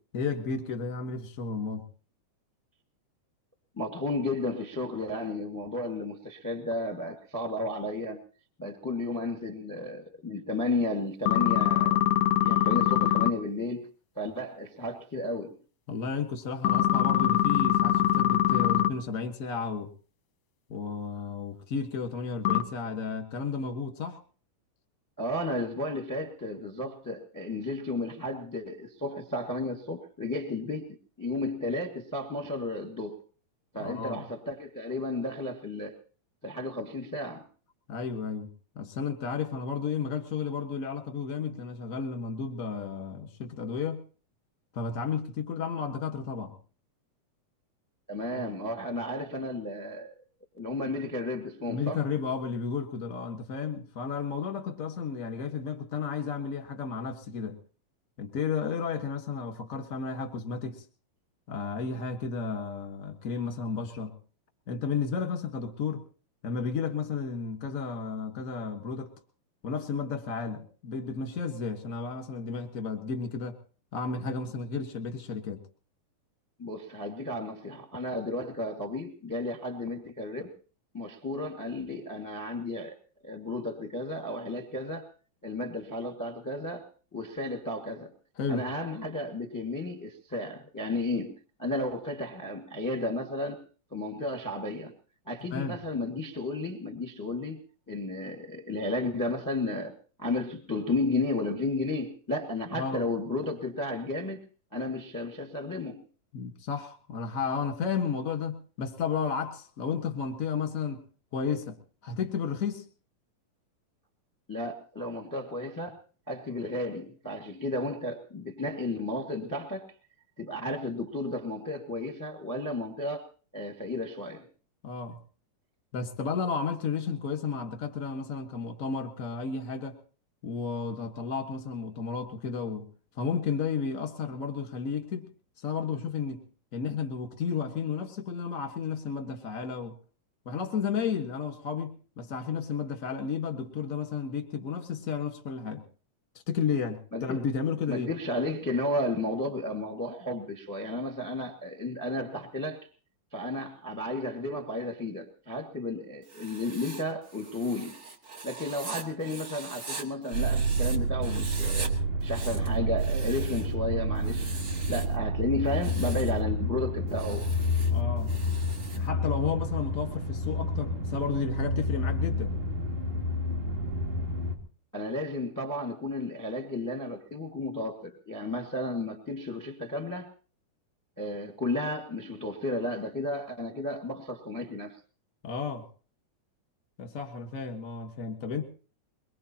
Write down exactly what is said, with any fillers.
ايه يا كبير كده اعمل ايه في الشغل امال؟ مطحون جدا في الشغل، يعني موضوع المستشفيات ده بقت صعب قوي عليا. بقت كل يوم انزل آه، من ثمانية ل ثمانية، يعني ثمانية الصبح ثمانية بالليل، فلا الساعات كتير قوي. الله يعينكم الصراحه. انا اسمع برضو ان في ساعات شفتات بت اتنين وسبعين ساعه و... و... وكتير كده و48 ساعه. ده الكلام ده موجود صح؟ اه انا الاسبوع اللي فات بالظبط نزلت يوم الاحد الصبح الساعة ثمانية الصبح، رجعت البيت يوم الثلاث الساعة اتناشر الظهر. فانت لو اه. حسبتها كده تقريبا داخلة في ال- في الحاجة خمسين ساعة. ايوه ايوه، بس انا انت عارف انا برضو ايه مجال شغلي برضو ليه علاقه بيه جامد، لان انا شغال مندوب آه، شركه ادويه. فبتعامل كتير، كل ده مع الدكاتره طبعا. تمام، اه انا عارف، انا ال- اللي هم الميديكال ريب اسمهم الميديكال صح؟ ريب اه اللي بيقول كده، اه انت فاهم. فانا الموضوع ده كنت اصلا يعني جاي في دماغي، كنت انا عايز اعمل ايه حاجه مع نفسي كده. انت ايه ايه رايك؟ انا مثلا لو فكرت في اعمل اي حاجه كوزماتكس، آه اي حاجه كده، كريم مثلا بشره. انت بالنسبه لك مثلا كدكتور، لما بيجي لك مثلا كذا كذا برودكت ونفس الماده الفعاله، ب- بتمشيها ازاي عشان ابقى مثلا دماغي تبقى تجيبني كده اعمل حاجه مثلا غير ش- بقيه الشركات؟ بص هديك على النصيحة. أنا دلوقتي كطبيب جالي حد ميديكال ريب مشكورا قال لي أنا عندي برودكت كذا أو علاج كذا، المادة الفعالة بتاعته كذا والسعر بتاعه كذا. حلو. أنا أهم حاجة بتهمني السعر. يعني إيه؟ أنا لو فاتح عيادة مثلا في منطقة شعبية، أكيد تمام. مثلا ما تجيش تقول لي ما تجيش تقول لي إن العلاج ده مثلا عامل تلتمية جنيه ولا ميتين جنيه. لا، أنا حتى لو اه البرودكت بتاعك جامد أنا مش مش هستخدمه. صح، انا ح... انا فاهم الموضوع ده. بس طب لو العكس، لو انت في منطقه مثلا كويسه هتكتب الرخيص. لا، لو منطقة كويسة هكتب الغالي. فعشان كده وانت بتنقي المناطق بتاعتك تبقى عارف الدكتور ده في منطقة كويسة ولا منطقة آه، فقيرة شوية. اه. بس طب انا لو عملت ريليشن كويسه مع الدكاتره مثلا كمؤتمر كاي حاجه، وطلعته مثلا مؤتمرات وكده و... فممكن ده بيأثر برضه يخليه يكتب. بس انا برضه بشوف ان ان احنا بنبقى كتير واقفين ونفس كلنا ما عارفين نفس الماده الفعاله و... واحنا اصلا زمايل انا واصحابي، بس عارفين نفس الماده الفعاله. ليه بقى الدكتور ده مثلا بيكتب ونفس السعر ونفس كل حاجه؟ تفتكر ليه يعني ما بتعمل- اكذب بتعملوا كده ما ليه؟ اكذبش عليك ان هو الموضوع بيبقى موضوع حب شويه. يعني انا مثلا انا انا ارتحت لك، فانا هبقى عايز اخدمك وعايز افيدك، فهكتب ال- ال- اللي انت قلته لي. لكن لو حد تاني مثلا حسيته مثلا لا الكلام بتاعه مش مش احسن حاجه، رخم شويه معلش، لا هتلاقيني فاهم ببعد عن البرودكت بتاعه. اه. حتى لو هو مثلا متوفر في السوق اكتر، بس أنا برضه دي حاجه بتفرق معاك جدا. انا لازم طبعا يكون العلاج اللي انا بكتبه يكون متوفر. يعني مثلا ما اكتبش روشته كامله آه، كلها مش متوفره، لا ده كده انا كده بخسر سمعتي نفسي. اه. لا صح، انا فاهم، اه انا فاهم. طب انت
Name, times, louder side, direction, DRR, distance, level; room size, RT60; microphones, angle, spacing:
voice 1, 0.1-1.9 15.9-19.9 20.7-24.2 33.8-34.2 37.9-44.0 44.7-46.5 51.7-57.6 58.2-60.8 61.5-64.2 64.7-66.0 66.4-69.1 69.6-73.6 73.9-75.6 88.4-88.7 95.5-95.8 102.7-103.0 106.3-111.0 111.3-112.9 124.8-125.2 125.9-130.0 130.4-132.9 133.1-135.3 135.6-136.4 136.7-140.0 140.4-145.8 146.5-148.1 167.9-168.3 168.9-172.5 185.4-185.9 187.0-188.6, left 6 dB, 50° left, 5 dB, 0.9 m, -33 dB
voice 2, 3.8-8.2 8.6-12.0 12.4-13.8 14.1-15.5 25.2-33.2 33.7-36.0 36.4-37.4 48.1-50.1 50.5-52.0 76.6-80.5 80.9-83.0 83.2-85.1 85.4-88.1 88.5-91.3 91.6-93.6 93.9-94.9 95.2-99.9 100.2-104.4 104.7-106.0 114.5-116.0 116.3-119.9 120.4-123.3 123.5-124.4 147.1-147.5 147.9-152.9 153.3-158.0 158.4-161.9 162.2-164.6 164.9-167.5 174.9-180.3 181.2-185.0, left 2 dB, 15° left, 3 dB, 0.7 m, -33 dB
sound 1, 11.3-13.3 16.6-18.9 22.5-22.6, left 13 dB, 90° left, 2.6 m, -23 dB
Writing, 156.2-161.0 161.2-161.9 162.2-163.7 164.2-165.2 165.7-166.4 167.1-169.1, right 3 dB, 45° right, 1.0 m, -42 dB
sound 2, 160.3-174.5, equal, 70° right, 3.5 m, -29 dB
23.0 x 22.0 x 2.9 m, 0.39 s
omnidirectional pair, 3.8 m